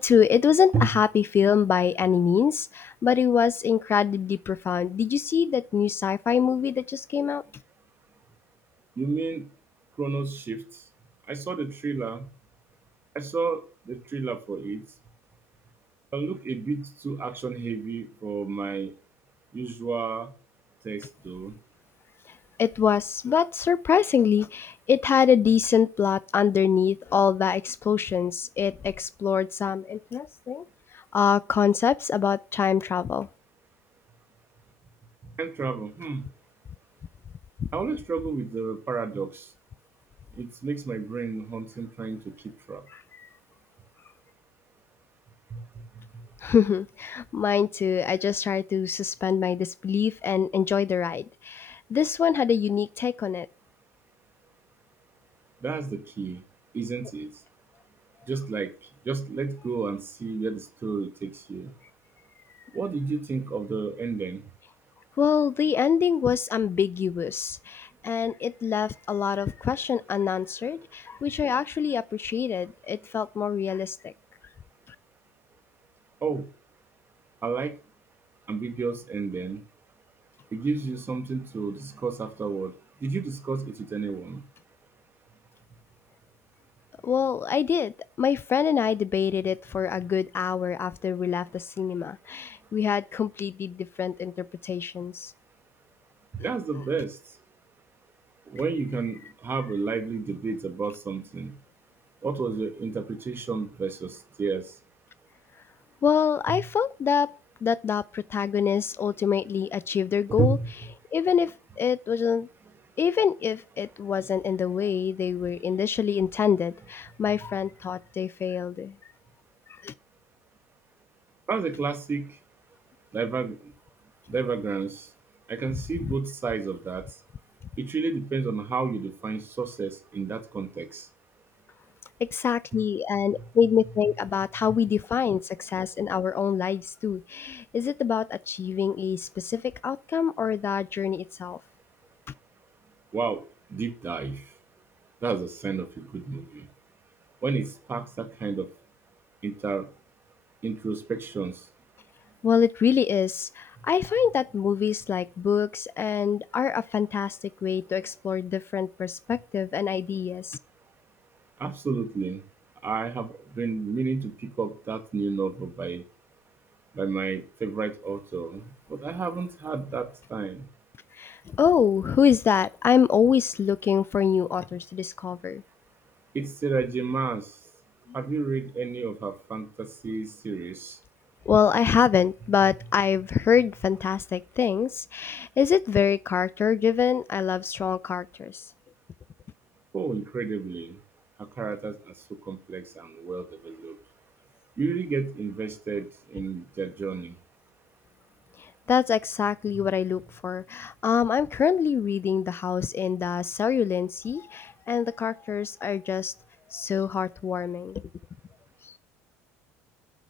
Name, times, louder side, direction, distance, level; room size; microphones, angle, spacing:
voice 1, 0.0-7.4 22.3-30.7 30.9-33.3 37.6-37.7 42.9-43.3 46.4-53.5 65.2-74.1 74.9-75.0 87.0-87.9 88.2-95.3 106.0-107.3 107.6-110.6 111.1-112.5 113.0-118.9 119.7-119.9 132.2-141.6 152.4-160.6 171.1-175.6 181.5-188.7 198.6-206.3 206.7-208.0 208.8-209.0, left 7 dB, 30° left, 0.3 m, -25 dB
voice 2, 9.0-9.5 10.0-10.6 11.3-12.3 13.2-14.8 16.1-18.9 19.5-20.3 20.8-21.5 35.4-36.3 37.7-39.5 40.4-42.8 45.5-45.6 55.6-56.4 56.7-57.3 58.3-58.7 59.1-61.7 62.7-64.4 76.2-76.4 77.4-77.7 78.5-79.6 80.5-82.7 83.0-84.4 96.4-97.2 98.5-101.6 102.2-104.7 106.5-106.6 110.3-110.7 121.5-122.3 123.1-123.6 124.3-125.1 125.5-127.0 127.8-131.1 132.7-132.8 143.1-143.4 143.7-144.4 145.2-146.7 147.4-148.7 149.4-149.9 150.6-151.6 161.6-162.4 162.8-166.0 166.9-168.6 168.9-170.7 176.3-177.6 178.1-181.0 189.9-191.0 191.4-192.0 192.5-194.0 194.8-197.3, right 4 dB, 30° right, 1.8 m, -31 dB
8.2 x 6.0 x 5.6 m
hypercardioid pair, 70°, 8 cm